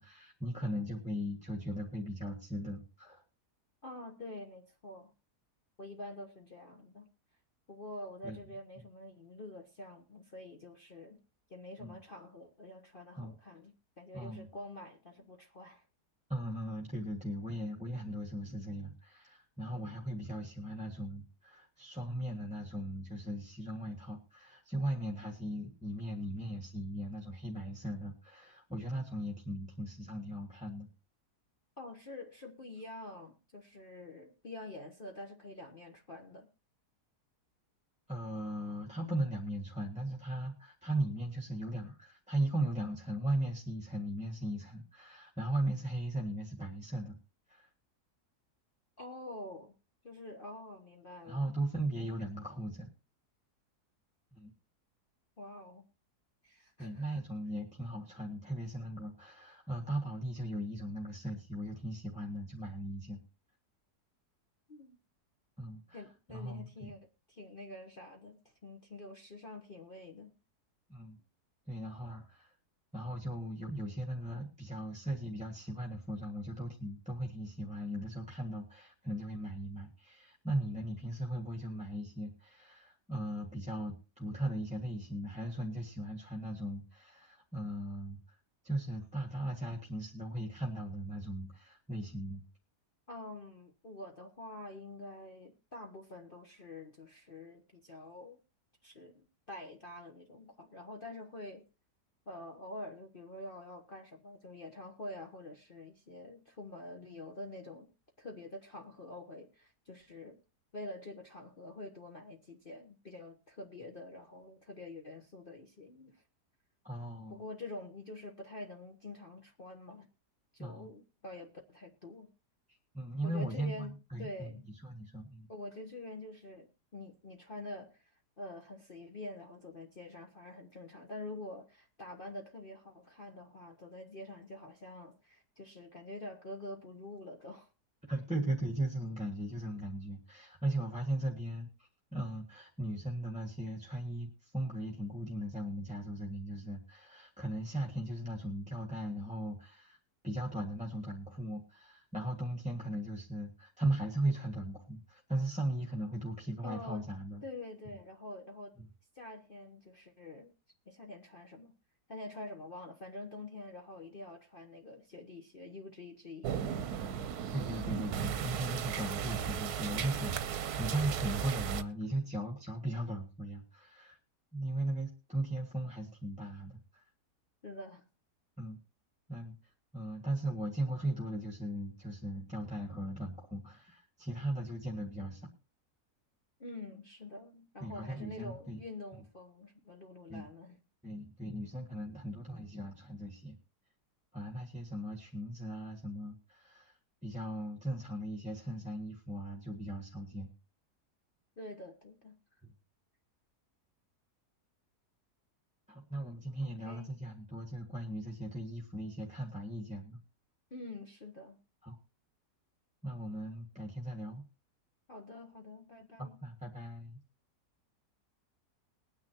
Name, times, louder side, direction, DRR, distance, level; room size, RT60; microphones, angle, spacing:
voice 1, 0.0-3.2 8.2-8.4 11.8-12.0 13.2-13.3 14.1-14.5 16.3-30.9 38.1-47.2 47.5-47.7 51.2-52.9 54.3-54.5 56.8-63.2 65.6-66.0 66.3-66.9 70.9-71.2 71.7-72.5 72.9-88.2 88.6-92.4 116.8-117.4 120.6-120.9 122.9-124.5 124.8-125.5 138.1-150.0 150.2-157.4 158.8-158.9 167.5-174.2 174.5-177.0 178.6-178.8 179.3-179.5 179.9-185.5 187.8-188.8 189.2-189.3 190.3-190.5 191.0-193.6 194.3-196.9 197.2-200.5 202.6-202.7 205.9-210.2 211.8-211.9 213.0-214.4 216.2-217.2, right 1 dB, 5° right, 1 dB, 1.6 m, -38 dB
voice 2, 3.8-5.1 5.8-7.1 7.7-11.2 11.5-15.8 31.8-36.5 49.0-49.7 50.0-51.5 55.4-55.8 56.4-57.2 64.7-65.0 65.9-67.0 67.3-70.3 93.1-98.4 98.8-101.6 102.3-107.9 108.2-110.4 110.7-116.2 117.3-120.1 120.5-122.3 123.2-124.6 125.5-137.7 156.6-157.1 157.4-158.7 159.1-160.5 160.9-161.7 162.1-166.6 166.9-167.2 177.6-178.1 186.6-190.8 201.6-202.4 206.6-207.1 210.7-211.6 215.1-216.4, left 2 dB, 35° left, 2 dB, 1.1 m, -47 dB
sound 1, 166.4-171.8, right 8 dB, 70° right, 1.2 m, -35 dB
21.0 x 9.6 x 2.9 m, 0.30 s
omnidirectional pair, 1.8 m